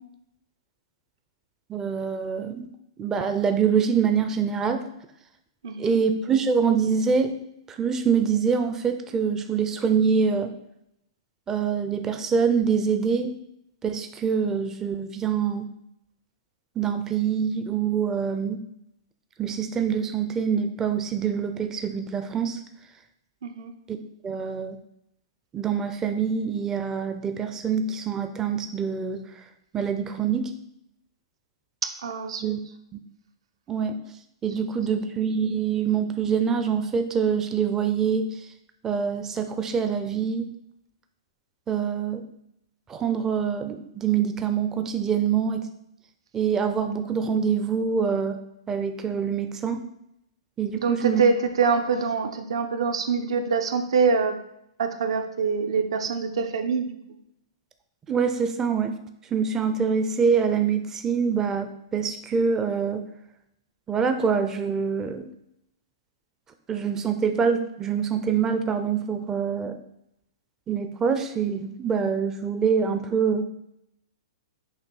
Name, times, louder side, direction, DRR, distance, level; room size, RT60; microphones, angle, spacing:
voice 1, 1.7-2.7 3.0-4.8 5.8-7.4 7.7-10.5 11.5-13.3 13.8-15.7 16.8-18.6 19.4-22.6 23.9-24.0 24.2-24.8 25.5-29.2 29.7-30.5 32.4-32.6 33.7-34.0 34.4-38.3 38.8-40.5 41.7-42.2 42.9-45.7 46.3-48.4 48.7-49.8 50.6-51.2 58.1-58.9 59.3-63.0 63.9-65.3 66.7-69.8 70.7-73.4, right 6 dB, 15° right, 7 dB, 0.4 m, -25 dB
voice 2, 5.6-6.0 23.4-23.7 31.8-32.5 50.8-54.4 54.8-57.0, right 5 dB, 75° right, 7 dB, 0.7 m, -25 dB
6.5 x 2.7 x 5.3 m, 0.78 s
hypercardioid pair, 135°, 3 cm